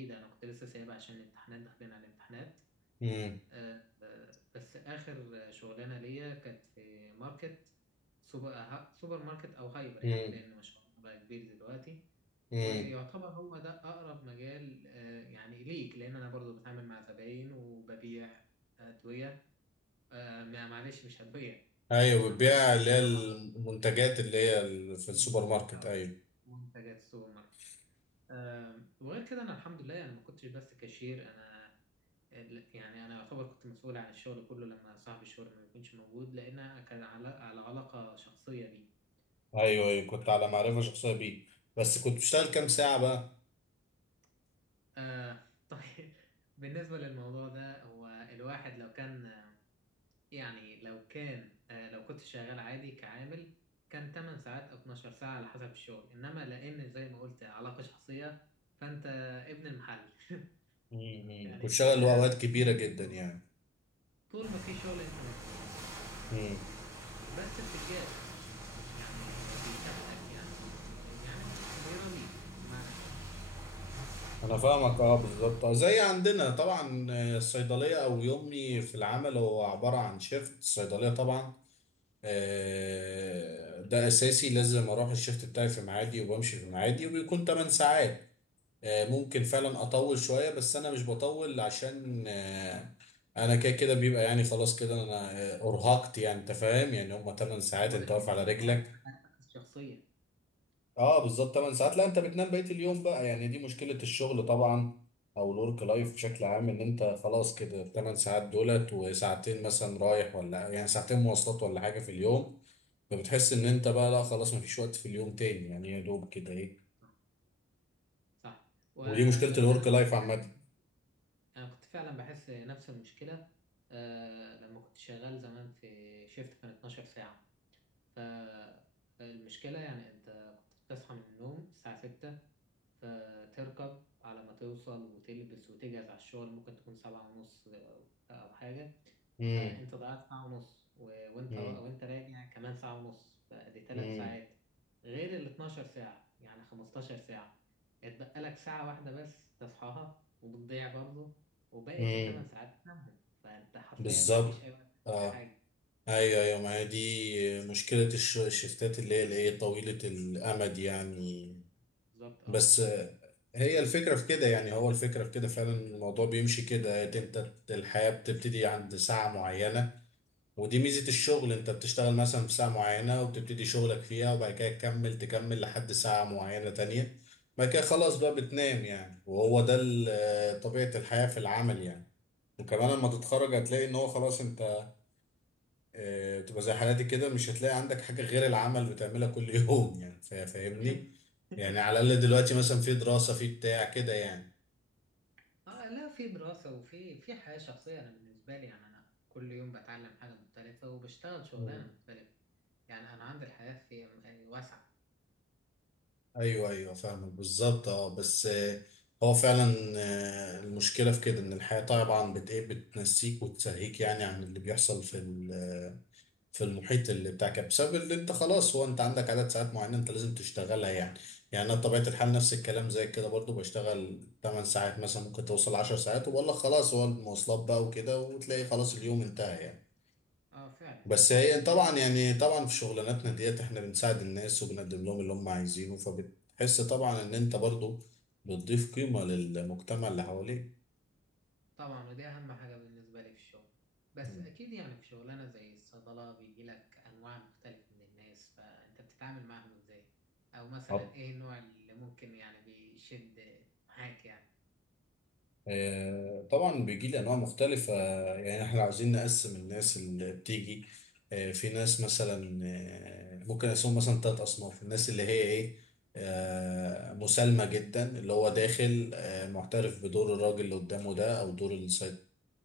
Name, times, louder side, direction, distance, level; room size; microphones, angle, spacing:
voice 1, 0.0-2.5 3.5-7.5 8.2-10.7 11.0-12.0 12.6-18.4 18.8-19.4 20.1-21.6 22.5-22.6 22.9-23.2 25.1-25.4 25.7-25.9 26.5-27.5 28.3-31.7 32.3-38.9 44.9-46.3 46.6-49.5 50.3-53.5 53.9-58.4 58.8-60.4 61.4-63.1 64.3-65.6 67.3-68.2 68.9-72.3 72.6-73.1 89.7-89.8 97.8-98.8 99.0-99.2 99.5-100.0 106.0-106.2 117.0-117.1 118.4-118.6 119.0-120.1 120.4-120.5 121.5-123.4 123.9-127.3 128.2-128.8 129.2-130.5 130.9-132.4 133.0-138.9 139.5-144.4 145.0-147.5 148.0-150.1 150.4-151.3 151.7-153.1 153.4-154.8 155.2-155.5 162.1-162.6 190.8-191.0 191.5-192.0 192.2-192.8 195.7-199.0 199.3-202.3 202.9-204.8 230.5-231.0 231.6-231.9 241.8-243.6 244.1-250.0 250.5-254.4, right 1 dB, 60° right, 0.8 m, -47 dB
voice 2, 3.0-3.3 10.0-10.3 12.5-12.8 21.9-26.1 39.5-41.4 41.8-43.3 60.9-63.4 66.3-66.6 74.4-81.5 82.2-88.2 88.8-92.9 93.4-98.8 101.0-104.9 105.4-112.5 113.1-116.7 119.1-120.4 139.4-139.7 141.5-141.7 144.0-144.3 152.0-152.4 154.0-154.5 155.1-155.3 156.1-161.6 162.5-163.1 163.5-169.9 170.6-177.1 177.6-182.0 182.6-184.9 185.9-191.0 191.6-194.5 201.6-201.7 206.3-208.8 209.2-216.0 216.5-229.8 231.1-236.3 236.6-238.0 238.4-240.7 250.9-251.0 255.7-261.0 261.3-265.7 266.1-272.1, left 4 dB, 35° left, 0.5 m, -31 dB
sound 1, 64.4-75.6, right 1 dB, 15° right, 0.8 m, -44 dB
6.9 x 2.8 x 5.5 m
head